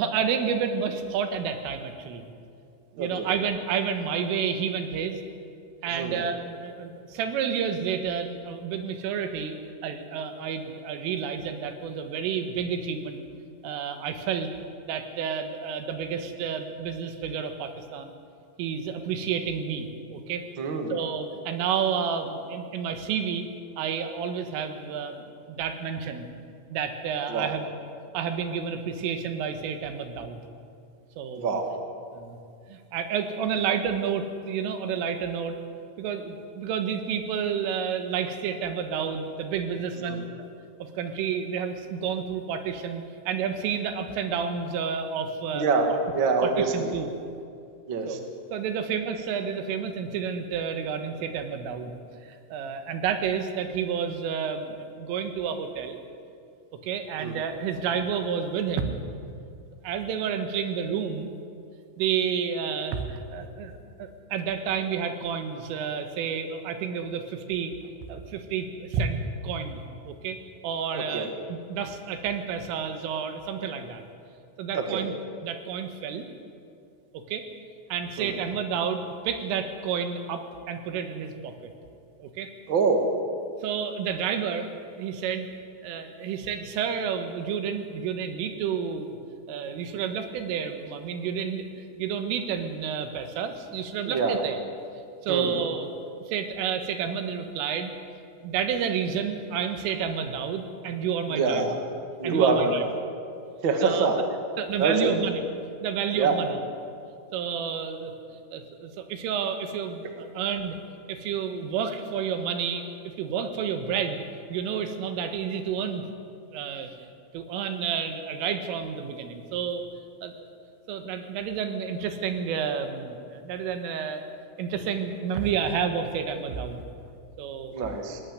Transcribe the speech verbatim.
I didn't give it much thought at that time, actually. You know, I went, I went my way, he went his, and uh, several years later, uh, with maturity, I, uh, I, I realized that that was a very big achievement. Uh, I felt that uh, uh, the biggest uh, business figure of Pakistan, he's appreciating me. Okay, mm. so and now uh, in, in my C V, I always have uh, that mention that uh, wow. I have I have been given appreciation by Sayyid Ahmad Dawood. So. Wow. I, I, on a lighter note, you know, on a lighter note, because because these people uh, like Sayyid Ahmad Dawood, the big businessmen of country, they have gone through partition and they have seen the ups and downs uh, of uh, yeah, yeah, partition obviously. too. Yes. So, so there's a famous uh, there's a famous incident uh, regarding Sayyid Ahmad Dawood, uh, and that is that he was uh, going to a hotel, okay, and uh, his driver was with him. As they were entering the room, they uh, at that time we had coins, uh, say I think there was a fifty cent coin, okay, or okay. Uh, uh, ten pesos or something like that. So that okay. coin that coin fell, okay, and Sayyid okay. Ahmad Dawood picked that coin up and put it in his pocket, okay. Oh. So the driver, he said uh, he said, sir, uh, you didn't you didn't need to. Uh, you should have left it there. I mean, you didn't. You don't need ten uh, pesos. You should have left yeah. it there. So, mm-hmm. Sayyid uh, Sayyid Ahmad replied, "That is the reason I am Sayyid Ahmad Dawood, and you are my yeah. driver, and you, you are my driver." Yeah. So, the, the value of money. The value yeah. of money. So, uh, so if you if you earned, if you worked for your money, if you work for your bread, you know it's not that easy to earn. Uh, to earn uh, right from the beginning. So, uh, so that, that is an interesting, uh, that is an uh, interesting memory I have of Sayyid Ahmad Dawood. So, nice.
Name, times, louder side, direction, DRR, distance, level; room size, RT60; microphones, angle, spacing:
voice 1, 0.0-2.2 2.9-5.2 5.8-9.6 9.8-13.2 13.6-14.5 14.9-18.1 18.6-20.4 20.9-23.5 23.8-26.3 26.7-27.8 28.1-30.4 31.2-31.5 32.1-32.4 32.7-35.6 36.0-40.5 40.8-46.0 46.4-47.1 48.1-48.2 48.5-51.9 52.3-56.0 56.8-59.0 59.8-61.3 62.0-67.7 68.1-74.0 74.6-75.1 75.4-76.3 77.3-77.5 77.9-81.7 82.2-82.5 83.6-84.7 85.0-85.5 85.8-89.2 89.5-94.6 95.2-95.9 96.3-97.9 98.4-101.8 102.2-102.8 103.8-104.1 104.6-105.4 105.8-106.6 107.3-108.1 108.5-110.8 111.1-116.0 116.5-116.9 117.3-119.9 120.2-120.5 120.9-124.2 124.6-126.8 127.4-127.8, right 7 dB, 85° right, 7 dB, 4.0 m, -30 dB
voice 2, 3.0-3.3 6.0-6.1 20.6-20.9 27.3-27.5 31.4-31.7 40.0-40.1 45.5-45.8 46.1-46.9 47.9-48.1 57.2-57.3 70.9-71.3 74.7-75.0 78.2-78.3 82.7-83.0 94.1-94.4 95.3-95.5 101.3-101.7 102.2-102.9 103.6-104.2 104.8-105.1 106.2-106.3 127.7-128.2, right 4 dB, 60° right, 4 dB, 1.2 m, -25 dB
19.0 x 18.5 x 9.5 m, 2.4 s
omnidirectional pair, 5.7 m